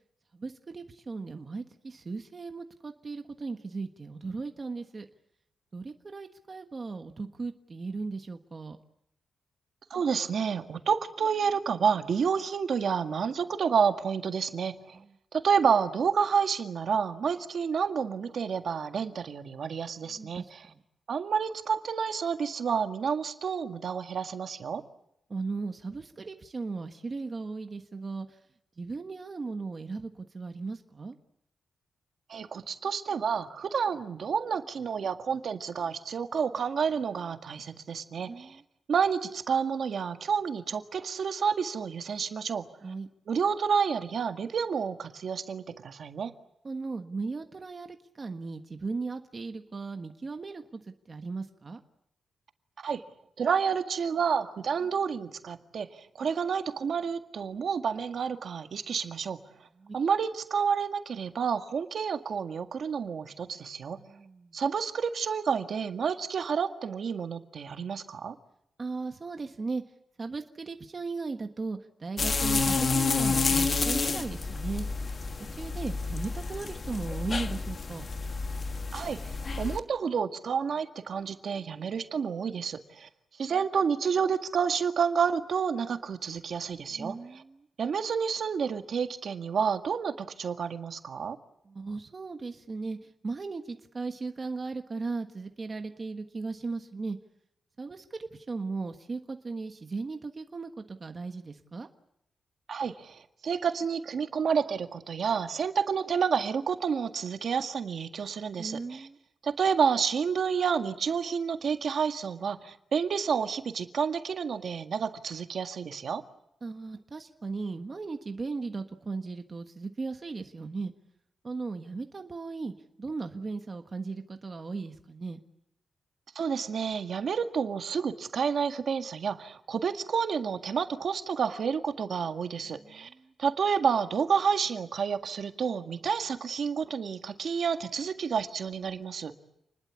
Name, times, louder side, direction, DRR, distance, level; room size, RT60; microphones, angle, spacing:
voice 1, 0.3-5.1 5.7-8.8 14.9-15.1 20.0-20.8 25.3-28.4 28.8-31.2 38.2-38.6 42.8-43.1 46.6-51.8 59.8-60.0 64.0-64.5 68.8-69.8 70.2-74.8 75.6-78.1 86.9-87.6 91.6-97.2 97.8-101.9 108.5-109.2 116.6-120.9 121.4-125.4 132.6-133.3, right 4 dB, 30° right, 6 dB, 1.4 m, -37 dB
voice 2, 9.9-15.0 15.3-20.7 21.1-24.8 32.3-38.6 38.9-42.6 43.3-46.3 52.8-53.0 53.4-59.4 59.9-64.0 64.5-68.3 78.9-83.1 83.4-87.4 87.8-91.4 102.7-109.1 109.4-116.2 126.4-133.1 133.4-139.3, right 6 dB, 55° right, 7 dB, 1.8 m, -29 dB
sound 1, 72.2-79.8, left 4 dB, 35° left, 1.5 m, -29 dB
28.5 x 21.0 x 8.4 m, 0.80 s
wide cardioid pair, 160°, 0 cm